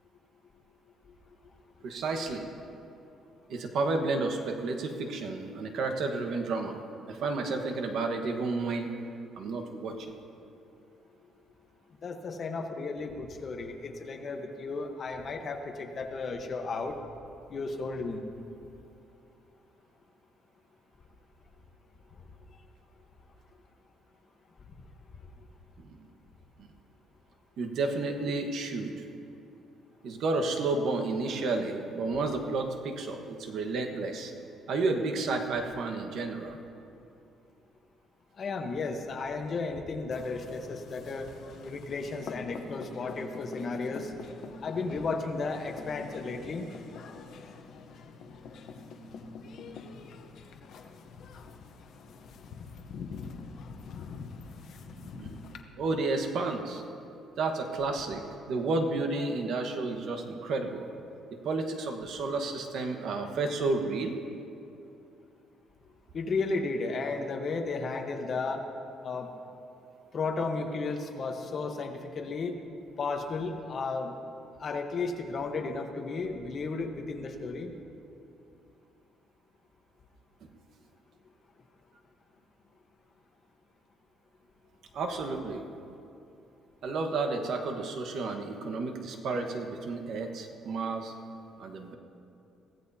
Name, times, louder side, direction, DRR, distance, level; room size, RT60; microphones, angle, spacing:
voice 1, 1.8-2.4 3.5-6.8 7.1-8.9 9.4-10.1 25.8-26.0 27.6-28.9 30.0-34.3 34.7-36.6 54.9-56.8 57.4-60.9 61.3-64.2 84.9-85.6 86.8-91.1 91.6-91.9, right 3 dB, 60° right, 5 dB, 1.4 m, -31 dB
voice 2, 12.0-16.9 17.5-18.2 38.4-41.3 41.6-44.1 44.6-46.7 66.1-68.6 69.0-69.3 70.1-72.6 73.0-74.1 74.6-77.7, left 3 dB, 40° left, 4 dB, 1.2 m, -34 dB
sound 1, 40.1-55.6, left 4 dB, 60° left, 1.0 m, -45 dB
23.0 x 16.0 x 2.8 m, 2.7 s
cardioid pair, 145°, 0 cm